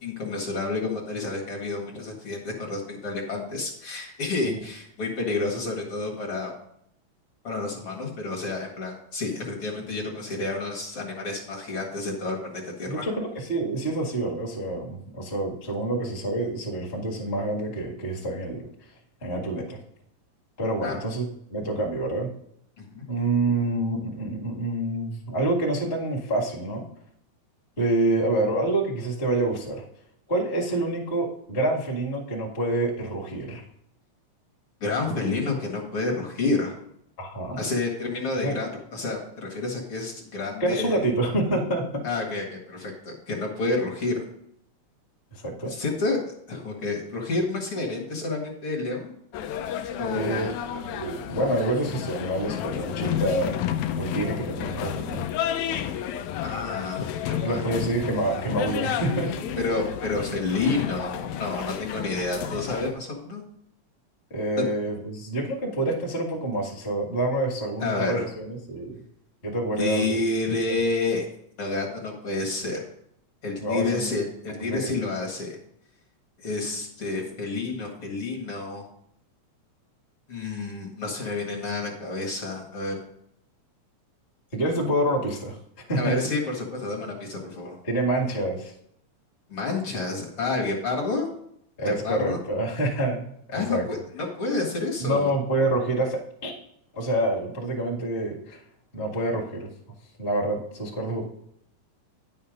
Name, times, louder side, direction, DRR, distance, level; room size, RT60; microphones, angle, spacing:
voice 1, 0.0-6.5 7.4-13.1 20.8-21.0 22.8-23.1 34.8-36.7 37.6-41.0 42.0-44.2 45.6-49.1 50.0-50.5 56.4-57.6 59.6-63.4 64.6-64.7 67.8-68.3 69.8-71.2 71.6-72.8 73.4-75.6 76.4-78.9 80.3-83.0 86.0-87.8 89.5-91.3 91.8-92.4 93.5-95.3, left 3 dB, 50° left, -1 dB, 2.3 m, -29 dB
voice 2, 12.8-18.7 19.2-19.8 20.6-22.3 23.1-26.8 27.8-29.8 30.3-33.6 37.2-37.6 38.4-38.6 40.6-42.0 45.3-45.7 50.1-53.5 53.9-55.2 57.4-59.3 64.3-69.0 69.4-70.1 70.7-70.8 73.6-74.1 74.5-75.0 84.5-85.6 85.9-86.2 87.8-88.7 91.8-93.8 95.0-96.5 96.9-98.6 98.9-99.7 100.2-101.3, right 1 dB, 25° left, -3 dB, 1.6 m, -27 dB
sound 1, 49.3-62.9, left 10 dB, 90° left, 2.0 m, -31 dB
10.0 x 5.6 x 5.1 m, 0.71 s
omnidirectional pair, 3.4 m